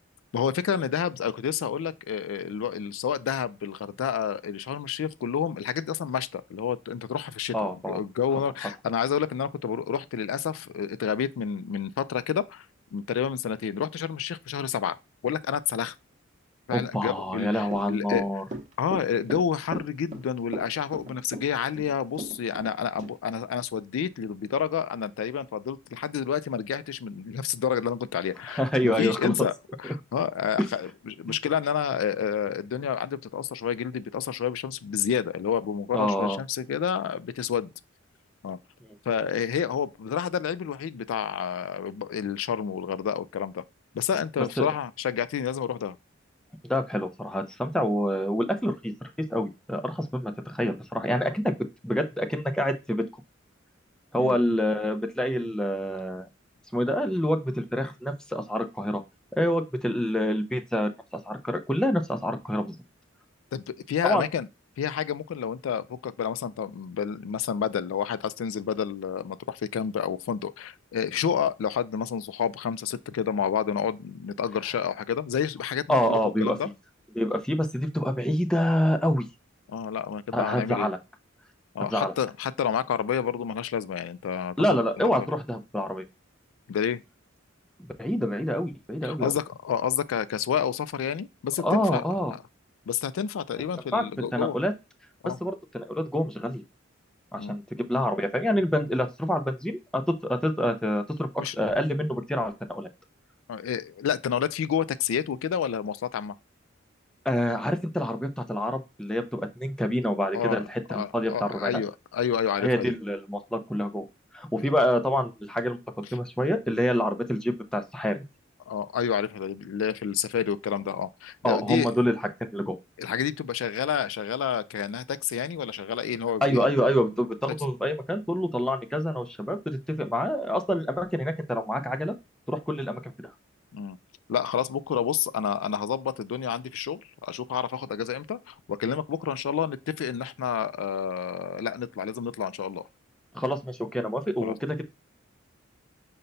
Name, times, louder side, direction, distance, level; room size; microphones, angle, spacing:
voice 1, 0.3-12.7 12.9-15.0 15.2-15.9 16.7-18.2 18.8-29.5 29.8-37.7 38.4-38.6 39.1-43.6 43.9-46.0 54.2-54.4 63.5-64.5 64.8-76.7 79.7-80.9 81.7-85.3 86.7-87.0 89.0-92.0 92.9-94.6 95.2-95.4 97.4-97.6 101.4-101.6 103.5-106.3 109.9-110.0 110.3-110.6 110.9-112.9 118.7-121.9 123.0-126.7 133.7-134.0 134.3-142.8 144.4-144.6, left 8 dB, 90° left, 0.3 m, -29 dB
voice 2, 7.5-8.0 16.7-18.4 28.5-29.3 35.9-36.4 44.6-44.7 46.6-51.6 51.8-53.1 54.1-56.3 56.7-59.0 59.3-62.8 64.0-64.3 75.9-76.6 77.2-79.2 80.3-81.0 81.9-82.1 84.6-86.1 88.0-89.3 91.6-92.3 93.9-94.0 94.3-94.7 95.2-96.6 97.3-97.6 97.9-102.9 107.3-111.8 112.6-114.0 114.3-118.2 121.4-122.1 122.4-122.8 126.4-132.1 132.5-133.3 143.3-144.8, equal, 5° left, 0.4 m, -27 dB
Run / Walk footsteps, 17.6-22.7 23.0-23.1, right 1 dB, 35° right, 0.8 m, -36 dB
5.5 x 2.2 x 3.8 m
head